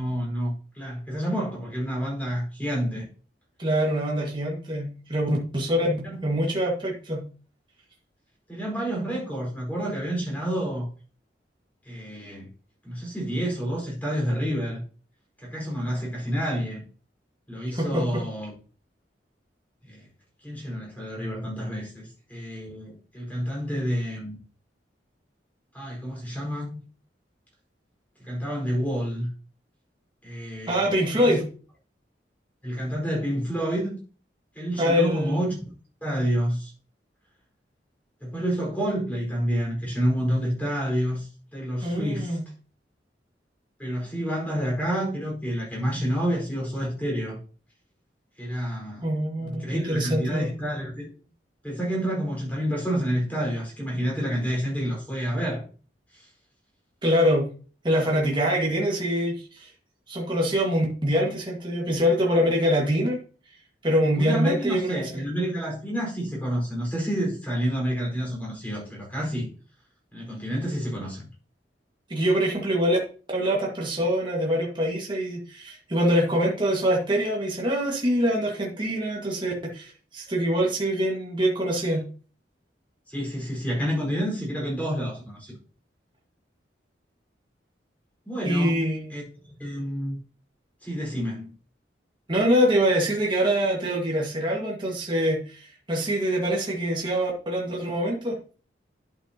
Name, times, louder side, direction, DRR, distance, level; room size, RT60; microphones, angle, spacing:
voice 1, 0.0-3.1 6.0-6.2 8.5-10.9 11.8-12.5 12.8-14.8 15.4-16.8 17.5-18.5 19.9-20.1 20.4-24.4 25.7-26.8 28.2-29.3 30.2-31.4 32.6-34.0 34.5-35.6 36.0-36.7 38.2-42.4 43.8-47.4 48.4-49.1 49.4-51.1 51.6-55.6 56.1-56.3 64.1-69.5 70.1-71.2 83.1-85.6 88.2-88.8 89.1-89.2 89.6-90.2 90.8-91.5, equal, 10° left, -3 dB, 4.8 m, -29 dB
voice 2, 3.6-7.2 17.7-18.2 30.7-31.4 34.8-35.5 41.8-42.4 49.0-50.5 57.0-57.5 57.8-59.7 60.1-63.2 63.8-65.0 72.1-73.0 73.3-82.1 88.4-89.2 92.3-98.4, equal, 25° right, -2 dB, 1.9 m, -24 dB
11.0 x 6.5 x 2.9 m, 0.38 s
head